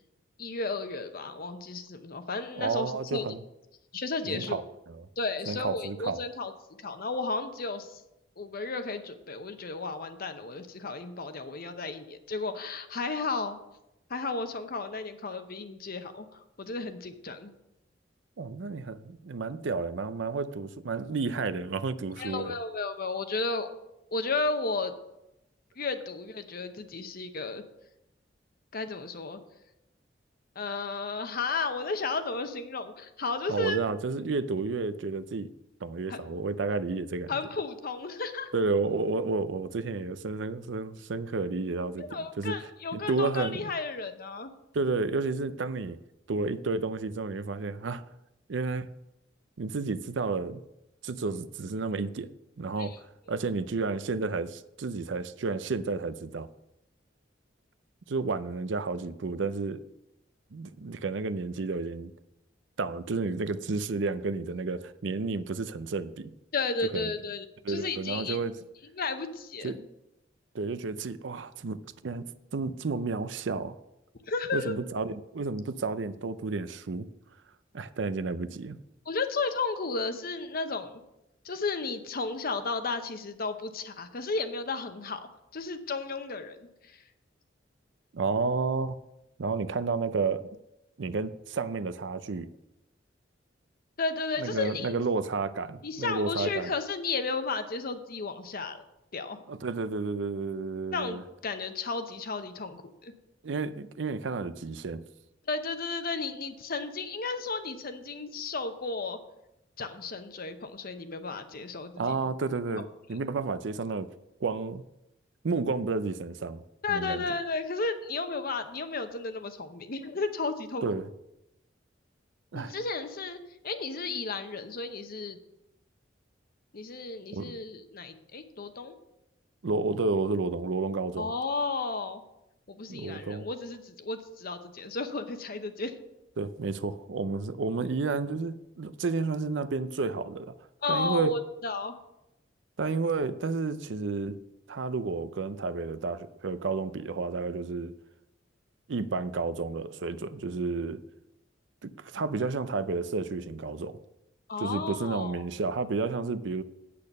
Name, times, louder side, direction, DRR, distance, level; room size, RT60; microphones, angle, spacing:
voice 1, 0.4-3.2 3.9-4.6 5.2-6.5 6.8-8.0 8.4-13.6 14.1-16.3 16.6-17.5 22.2-23.7 24.1-24.9 25.8-27.6 28.7-29.4 30.6-33.8 36.1-36.2 37.3-38.5 42.0-44.5 52.8-53.0 66.5-68.4 69.0-69.7 74.3-74.7 79.1-80.9 81.4-85.3 85.5-86.6 86.8-87.0 94.0-94.9 95.8-98.8 99.1-99.4 100.9-103.1 105.5-109.2 109.8-112.1 112.8-112.9 116.8-120.9 122.5-125.4 126.7-129.0 131.2-132.2 132.7-136.0 140.8-141.9 154.5-155.4, left 3 dB, 50° left, 9 dB, 0.9 m, -33 dB
voice 2, 2.6-3.4 4.2-4.6 4.9-5.1 5.5-6.2 18.4-22.5 33.5-35.5 35.8-37.3 38.5-42.6 42.9-43.7 44.7-46.0 46.3-48.0 48.5-48.9 49.6-50.6 51.0-52.3 52.6-52.9 53.3-56.5 58.1-59.8 60.5-62.1 62.8-66.3 66.9-67.1 67.6-68.5 69.6-69.9 70.5-71.8 72.0-73.7 74.5-77.1 77.7-78.8 88.1-89.0 89.4-90.4 91.0-92.5 94.4-96.7 99.5-101.2 103.4-105.0 112.0-114.1 114.4-114.8 115.4-116.6 116.9-117.2 120.8-121.1 122.5-122.8 127.3-127.5 129.6-131.3 132.9-133.5 136.4-140.5 140.9-141.4 142.8-144.4 144.7-147.9 148.9-151.0 151.8-154.0 154.6-156.6, right 4 dB, 70° right, 14 dB, 0.5 m, -31 dB
8.6 x 8.5 x 5.4 m, 0.89 s
head